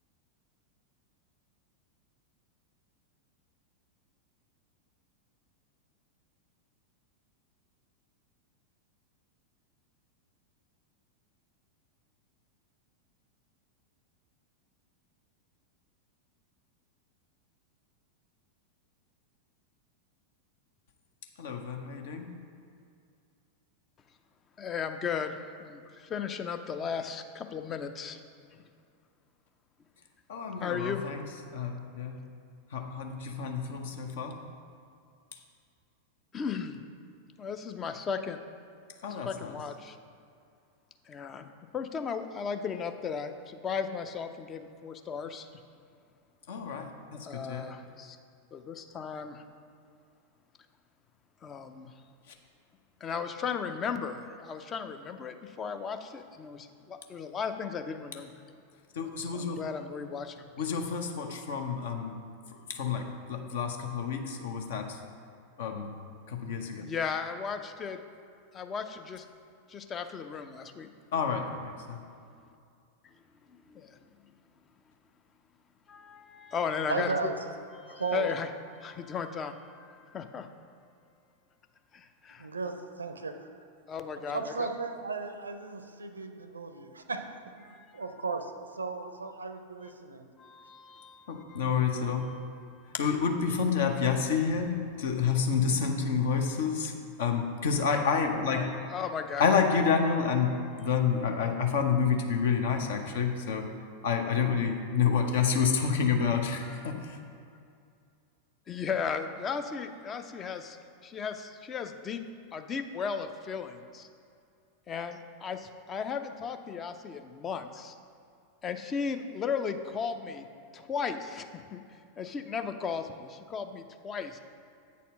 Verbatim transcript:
Hello, Vern. How are you doing? Hey, I'm good. I'm finishing up the last couple of minutes. Oh, I'm good. How are well, you? Thanks. Uh, yeah. How, how did you find the film so far? Well, this is my second oh, second nice. watch. And the first time I, I liked it enough that I surprised myself and gave it four stars. Oh, right. That's good uh, to hear. So this time, um, and I was trying to remember. I was trying to remember it before I watched it, and there was a lot, there was a lot of things I didn't remember. So, so was I'm your, glad I'm rewatching it. Was your first watch from um, from like the last couple of weeks, or was that um, a couple of years ago? Yeah, I watched it. I watched it just just after The Room last week. All right. So. Yeah. Oh, and then I got. Oh, hey, how you doing, Tom? Good, thank you. Oh my God! I, got... I, I didn't see the movie. Of course, so so I will be listening. No worries at all. It would be fun to have Yassi here to have some dissenting voices. Because um, I, I like. Oh my God! I like you, Daniel, and then I, I found the movie to be really nice actually. So I, I don't really know what Yassi was talking about. Yeah, Yassi Yassi has. She has she has deep a deep well of feelings, and I, I haven't talked to Yassi in months, and she literally called me twice, and she never calls me. She called me twice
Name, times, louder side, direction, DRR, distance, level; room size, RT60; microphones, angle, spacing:
voice 1, 21.4-22.3 30.3-31.2 31.5-32.2 32.7-34.4 39.0-39.6 46.5-47.7 58.9-59.6 60.6-62.2 62.7-65.0 65.6-65.9 66.3-66.8 71.1-72.0 76.9-77.2 91.3-92.3 92.9-98.8 99.4-103.7 104.0-107.2, left 6 dB, 55° left, 4 dB, 0.8 m, -29 dB
voice 2, 24.6-28.2 28.5-28.6 30.6-31.1 36.3-36.8 37.4-38.4 39.2-40.0 41.1-45.5 47.2-48.2 48.5-49.4 51.4-51.9 53.0-58.3 59.3-60.5 66.8-68.0 68.5-69.2 69.7-70.9 73.0-73.1 73.5-74.0 75.9-77.1 77.7-78.5 78.8-80.5 81.9-82.5 83.9-84.7 87.7-88.2 89.8-89.9 90.4-91.6 92.3-92.4 98.9-99.5 100.5-101.0 106.6-107.2 108.7-112.2 112.5-114.1 114.9-117.9 118.6-120.5 120.7-121.8 122.2-124.4, left 6 dB, 25° left, 8 dB, 0.5 m, -36 dB
voice 3, 76.9-77.4 77.9-78.3 82.4-83.5 84.3-87.2 87.9-90.3, right 4 dB, 75° right, 7 dB, 0.5 m, -35 dB
8.3 x 4.3 x 6.0 m, 2.4 s
figure-of-eight pair, 90°, 0 cm